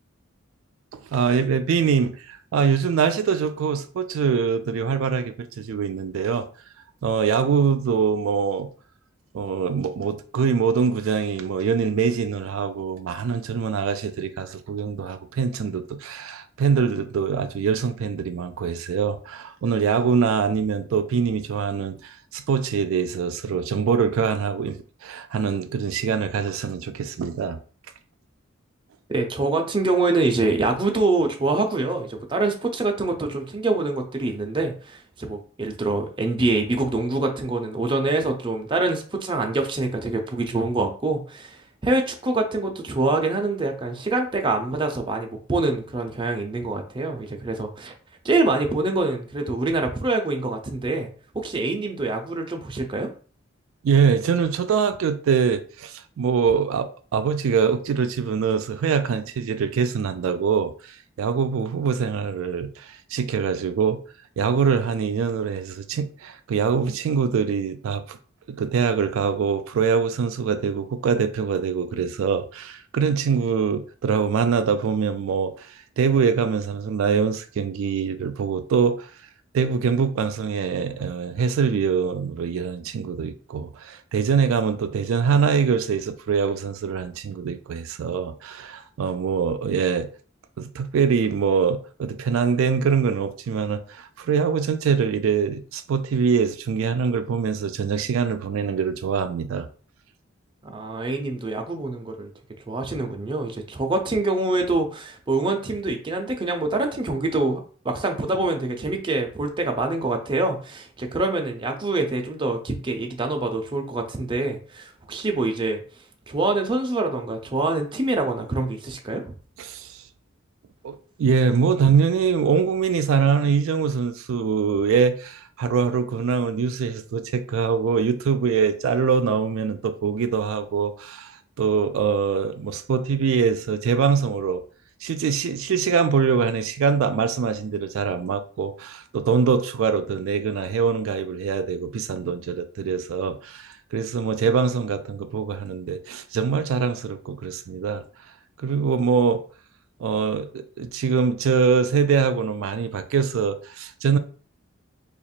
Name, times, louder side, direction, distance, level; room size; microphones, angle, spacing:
voice 1, 0.9-6.5 7.0-8.7 9.3-27.6 53.8-64.0 64.4-68.2 68.5-79.2 79.5-90.1 90.6-99.7 119.6-120.1 120.8-134.6 135.0-148.0 148.6-149.4 150.0-154.2, right 6 dB, 80° right, 0.3 m, -23 dB
voice 2, 29.1-47.9 48.2-51.1 51.3-53.1 100.6-102.3 102.7-107.6 107.8-115.8 116.3-119.2, right 2 dB, 25° right, 0.6 m, -25 dB
2.9 x 2.4 x 4.3 m
head